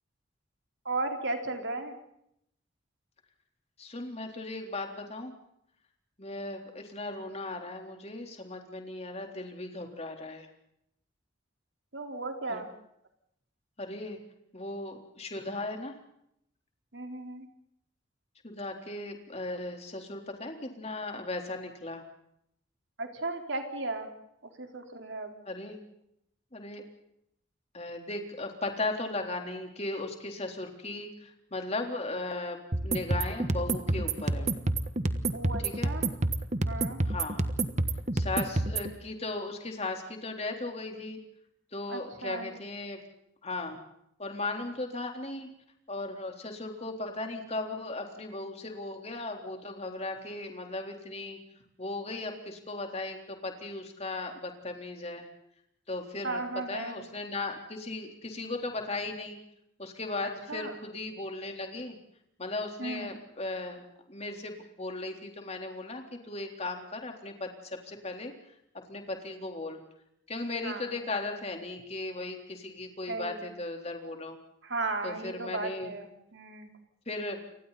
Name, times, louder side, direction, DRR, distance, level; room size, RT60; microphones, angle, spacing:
voice 1, 0.8-1.9 11.9-12.7 16.9-17.5 23.0-24.1 24.6-25.3 35.3-36.1 36.7-37.0 41.9-42.5 56.2-57.0 60.5-60.7 62.8-63.1 70.6-70.9 73.1-73.5 74.6-76.7, right 2 dB, 70° right, 4 dB, 4.1 m, -35 dB
voice 2, 3.8-5.3 6.2-10.5 12.5-12.6 13.8-14.2 14.5-16.0 18.4-22.0 25.5-25.8 26.5-26.8 27.7-34.5 35.6-35.9 37.0-37.4 38.1-41.2 41.7-43.0 43.4-43.8 44.2-45.5 45.9-51.4 51.8-55.3 55.9-56.4 56.7-59.4 59.8-62.0 62.4-68.3 68.9-69.8 70.3-74.4 75.0-75.9 77.1-77.4, left 2 dB, 35° left, 3 dB, 3.8 m, -37 dB
sound 1, 32.7-38.9, right 2 dB, 35° right, 1.4 m, -29 dB
30.0 x 25.0 x 4.2 m, 0.76 s
head